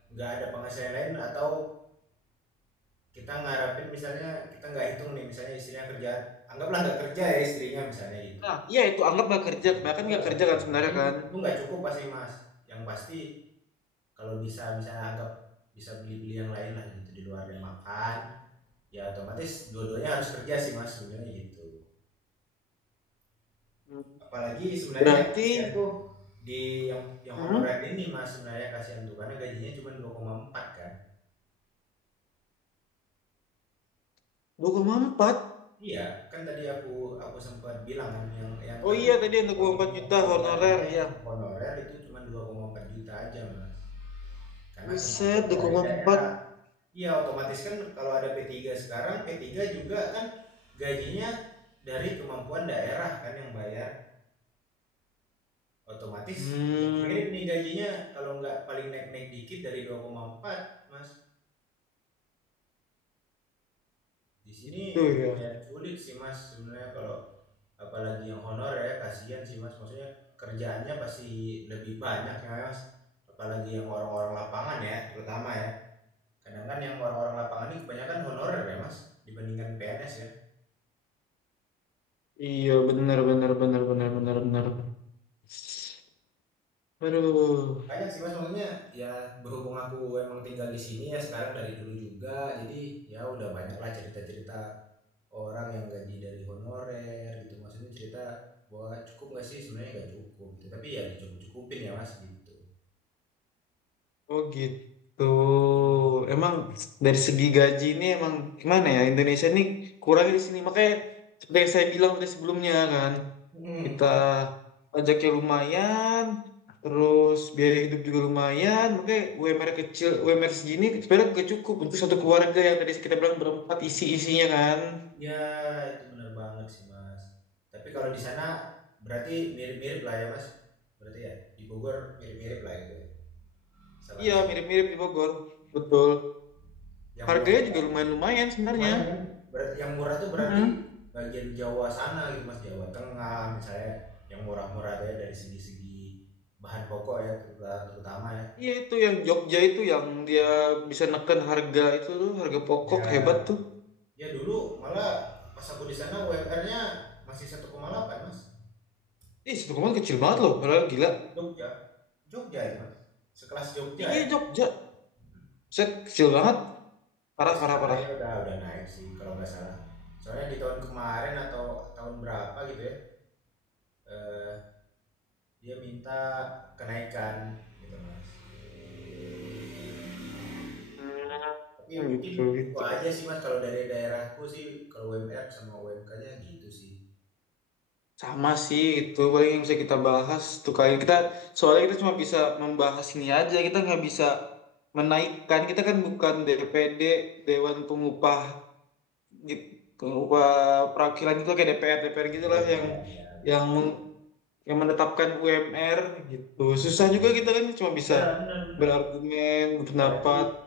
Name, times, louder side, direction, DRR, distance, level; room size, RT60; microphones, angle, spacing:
voice 1, 0.1-1.7 3.1-8.5 9.7-10.4 10.9-12.4 12.7-13.3 14.2-15.3 15.8-18.3 18.9-21.8 24.2-25.3 25.5-26.0 26.4-30.9 35.8-39.1 39.6-46.3 46.9-51.4 51.8-54.0 55.9-61.1 64.4-67.2 67.8-70.1 70.4-72.8 73.4-75.7 76.4-80.3 87.9-94.7 95.3-98.4 98.7-102.3 105.2-105.3 113.5-114.2 125.1-127.2 127.7-128.7 129.0-130.5 131.0-133.0 133.8-134.4 137.2-137.8 138.7-140.8 141.1-144.0 144.3-146.1 146.6-148.5 151.0-151.1 152.9-153.4 154.2-158.4 161.3-161.8 162.3-162.9 163.3-164.3 165.3-165.4 167.5-173.0 174.1-174.6 175.6-181.3 181.9-182.5 182.7-186.9 202.4-203.5 206.6-207.1 208.1-208.9 210.0-210.5, equal, 15° right, -7 dB, 2.3 m, -36 dB
voice 2, 8.4-11.3 23.9-24.0 25.0-25.6 27.4-27.7 34.6-35.4 38.8-41.1 44.8-46.2 56.4-57.2 64.9-65.4 82.4-84.9 85.5-86.0 87.0-87.9 104.3-104.7 105.2-109.7 110.0-111.0 111.5-113.2 113.8-114.5 114.9-116.5 116.8-125.0 127.9-128.0 134.2-135.4 135.7-136.2 137.3-139.0 140.4-140.7 148.6-153.6 159.5-161.2 164.1-164.7 165.7-166.7 167.4-168.0 181.0-181.6 181.9-182.7 188.2-194.4 194.9-198.6 199.4-199.6 200.0-203.0 203.4-204.0 204.7-208.3 208.8-210.5, left 9 dB, 65° left, 10 dB, 0.6 m, -24 dB
14.5 x 6.0 x 2.6 m, 0.75 s
cardioid pair, 110°, 17 cm